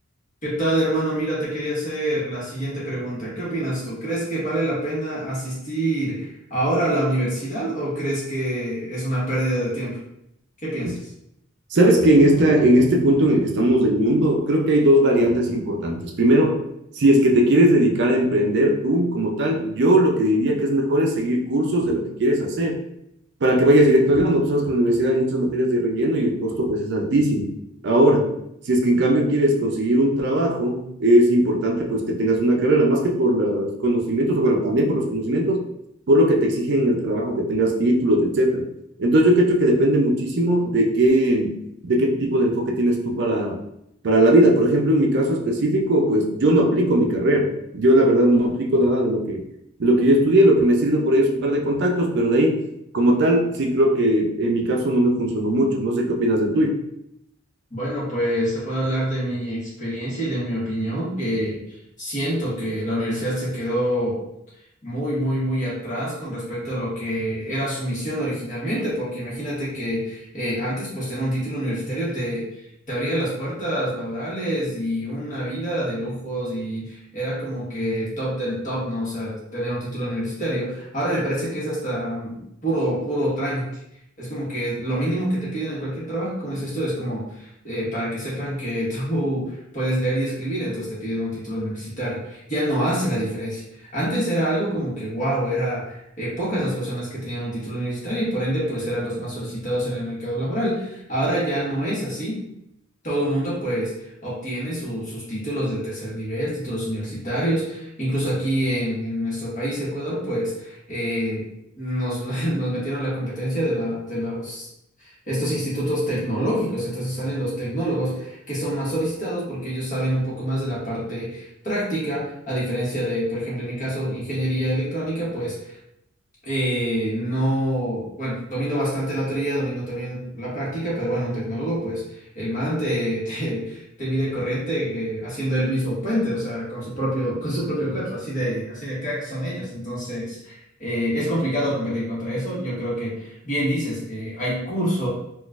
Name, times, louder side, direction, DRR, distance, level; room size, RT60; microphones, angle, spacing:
voice 1, 0.4-10.0 10.6-11.1 57.7-64.2 64.8-72.4 72.9-83.7 84.2-93.6 93.9-102.4 103.0-111.5 111.8-114.7 115.0-125.8 126.4-145.1, equal, 40° left, -7 dB, 1.4 m, -26 dB
voice 2, 11.7-16.6 17.0-22.8 23.4-27.5 27.8-28.3 28.7-35.6 36.1-38.7 39.0-41.6 41.8-43.6 44.0-49.4 49.8-52.6 52.9-56.8, right 1 dB, 55° right, 1 dB, 0.5 m, -19 dB
3.9 x 2.4 x 2.4 m, 0.79 s
head